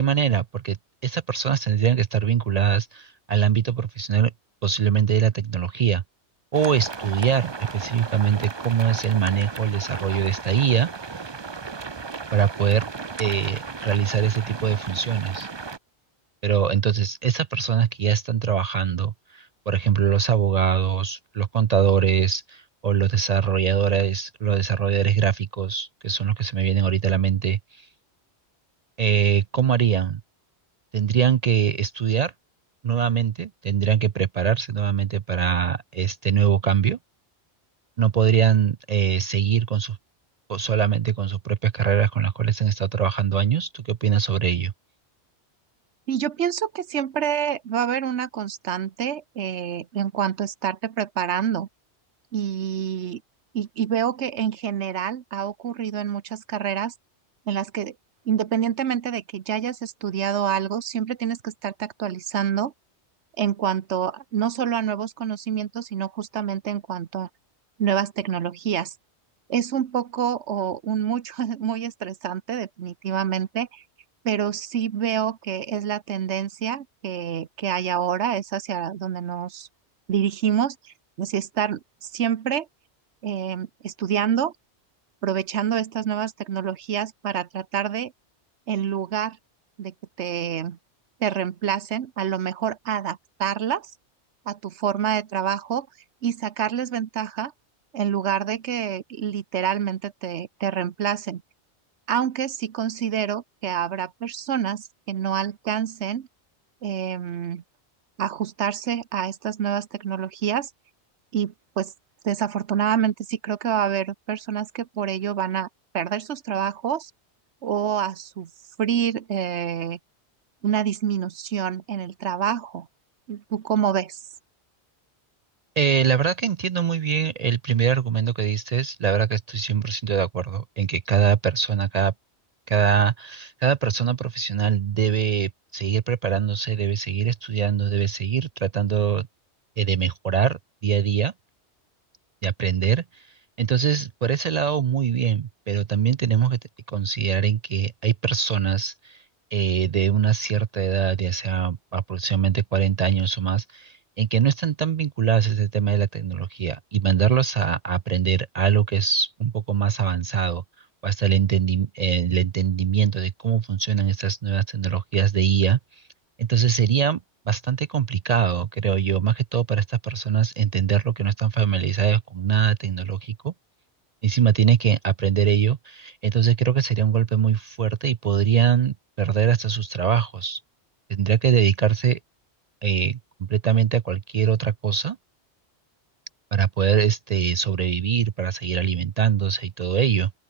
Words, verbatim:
¿De qué manera? Porque esas personas tendrían que estar vinculadas al ámbito profesional, posiblemente de la tecnología, o estudiar específicamente cómo es el manejo, el desarrollo de esta I A para poder eh, realizar ese tipo de funciones. Pero entonces, esas personas que ya están trabajando, por ejemplo, los abogados, los contadores o los desarrolladores, los desarrolladores gráficos, que son los que se me vienen ahorita a la mente, eh, ¿cómo harían? ¿Tendrían que estudiar nuevamente? ¿Tendrían que prepararse nuevamente para este nuevo cambio? ¿No podrían eh, seguir con sus, o solamente con sus propias carreras con las cuales han estado trabajando años? ¿Tú qué opinas sobre ello? Y yo pienso que siempre va a haber una constante eh, en cuanto a estarte preparando. Y, y, y veo que en general ha ocurrido en muchas carreras en las que independientemente de que ya hayas estudiado algo, siempre tienes que estarte actualizando en cuanto a- no solo a nuevos conocimientos, sino justamente en cuanto a nuevas tecnologías. Es un poco o un mucho muy estresante definitivamente, pero sí veo que es la tendencia que, que hay ahora, es hacia donde nos dirigimos, hacia estar siempre eh, estudiando, aprovechando estas nuevas tecnologías para tratar de, en lugar de que te, te reemplacen, a lo mejor adaptarlas a tu forma de trabajo y sacarles ventaja en lugar de que literalmente te, te reemplacen, aunque sí considero que habrá personas que no alcancen em, a ajustarse a estas nuevas tecnologías y pues desafortunadamente sí creo que va a haber personas que por ello van a perder sus trabajos o a sufrir eh, una disminución en el trabajo. ¿Tú cómo ves? Eh, la verdad que entiendo muy bien el primer argumento que diste. La verdad que estoy cien por ciento de acuerdo en que cada persona, cada, cada, cada persona profesional debe seguir preparándose, debe seguir estudiando, debe seguir tratando eh, de mejorar día a día, de aprender. Entonces, por ese lado, muy bien, pero también tenemos que te- considerar en que hay personas eh, de una cierta edad, ya sea aproximadamente cuarenta años o más, en que no están tan vinculadas a este tema de la tecnología y mandarlos a, a aprender algo que es un poco más avanzado o hasta el, entendi- eh, el entendimiento de cómo funcionan estas nuevas tecnologías de I A. Entonces sería bastante complicado, creo yo, más que todo para estas personas entender lo que no están familiarizadas con nada tecnológico. Encima tiene que aprender ello. Entonces creo que sería un golpe muy fuerte y podrían perder hasta sus trabajos. Tendría que dedicarse eh, completamente a cualquier otra cosa para poder este, sobrevivir, para seguir alimentándose y todo ello.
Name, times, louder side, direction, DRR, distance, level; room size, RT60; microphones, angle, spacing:
voice 1, 0.0-4.3 4.6-6.0 6.5-11.3 12.3-12.9 13.2-15.5 16.4-27.9 29.0-30.2 30.9-32.3 32.8-37.0 38.0-40.0 40.5-44.7 125.8-132.1 132.7-139.3 139.8-141.3 142.4-143.3 143.6-146.6 146.9-149.2 149.5-160.6 161.0-166.0 166.4-167.2 167.5-173.5 174.2-180.6 181.1-182.2 182.8-185.2 186.5-190.3, right 8 dB, 60° right, 0.4 m, -22 dB
sound 1, 6.5-15.8, right 4 dB, 30° right, 0.7 m, -35 dB
voice 2, 46.1-51.7 52.3-53.2 53.5-56.9 57.5-57.9 58.3-62.7 63.4-67.3 67.8-68.9 69.5-73.8 74.2-79.7 80.1-80.8 81.2-82.7 83.2-84.5 85.2-88.1 88.7-89.4 89.8-90.8 91.2-93.9 94.5-95.9 96.2-97.5 97.9-101.4 102.1-106.3 106.8-107.6 108.2-110.7 111.3-111.9 112.2-115.7 115.9-117.1 117.6-118.5 118.8-120.0 120.6-122.9 123.3-124.2, right 9 dB, 80° right, 1.2 m, -27 dB
open air
omnidirectional pair, 1.1 m